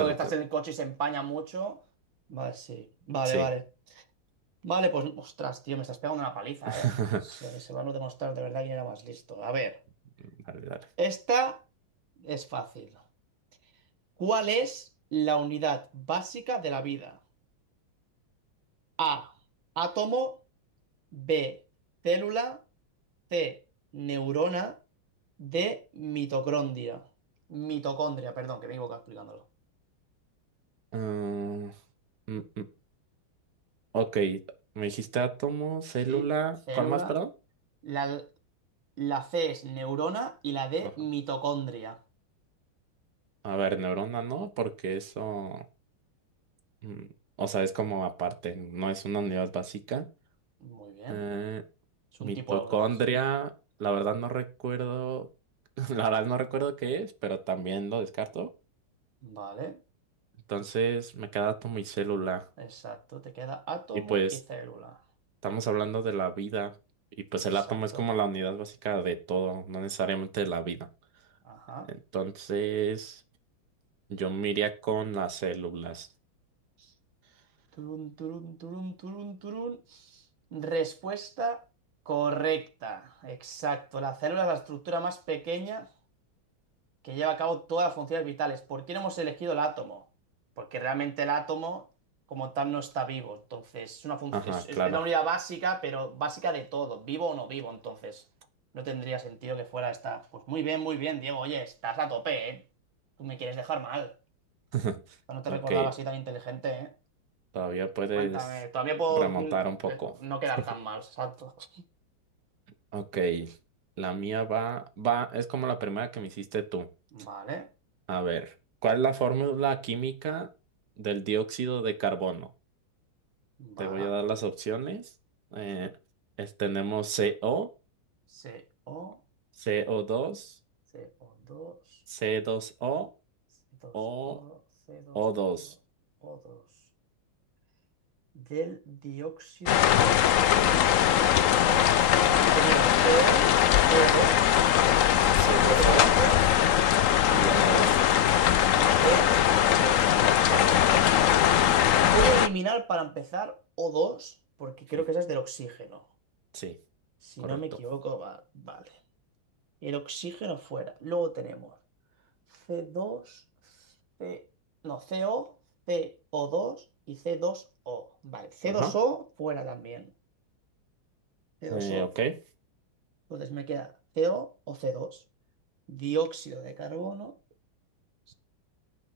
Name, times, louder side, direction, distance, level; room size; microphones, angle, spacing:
voice 1, 0.0-1.8 2.3-3.6 4.0-4.1 4.6-7.0 7.2-9.8 11.0-11.6 12.2-13.0 14.2-17.2 19.0-19.3 19.8-20.4 21.1-21.6 22.0-22.6 23.3-23.6 23.9-24.8 25.4-27.1 27.5-29.4 36.1-36.3 36.7-37.1 37.8-38.3 39.0-42.0 50.6-51.2 52.2-52.7 53.1-53.2 59.2-59.8 62.6-65.0 67.5-68.0 71.5-71.9 77.8-80.2 80.5-81.6 82.1-85.9 87.0-90.0 90.6-91.9 92.3-98.2 98.7-102.6 103.2-104.1 105.3-106.9 108.1-109.6 109.9-111.8 117.1-117.7 123.6-124.1 128.3-129.2 130.9-131.8 133.8-133.9 134.3-134.6 134.9-135.2 136.2-136.6 138.4-143.5 143.9-144.5 145.8-146.5 147.4-148.0 148.7-149.4 149.7-150.8 152.0-154.3 154.6-156.0 157.2-159.0 159.8-161.8 162.5-163.4 164.2-164.4 164.8-165.5 165.9-170.1 171.6-172.1 173.3-175.2 175.9-177.3 178.3-178.4, right 5 dB, 70° right, 2.4 m, -32 dB
voice 2, 6.6-7.6 10.5-10.8 30.9-31.7 32.3-32.7 33.9-34.4 34.8-37.3 43.4-45.6 46.8-47.1 47.4-50.1 51.1-51.6 52.2-53.5 53.8-55.3 55.8-58.5 60.5-62.4 63.9-64.4 65.4-66.7 67.2-70.9 71.9-73.2 74.1-76.1 94.3-95.0 104.7-105.0 105.5-105.9 107.5-108.5 109.2-110.1 112.9-113.5 114.0-116.9 118.1-118.5 118.8-120.5 121.0-122.5 123.8-125.1 125.5-125.9 126.4-127.7 129.6-130.5 132.1-133.1 133.9-134.4 135.2-135.7 145.4-146.1 147.3-148.0 156.5-156.8 157.4-157.6 168.7-168.9 171.7-172.4, right 6 dB, 55° right, 1.9 m, -30 dB
sound 1, 139.7-152.5, left 10 dB, 75° left, 0.7 m, -21 dB
17.5 x 6.2 x 4.6 m
omnidirectional pair, 2.3 m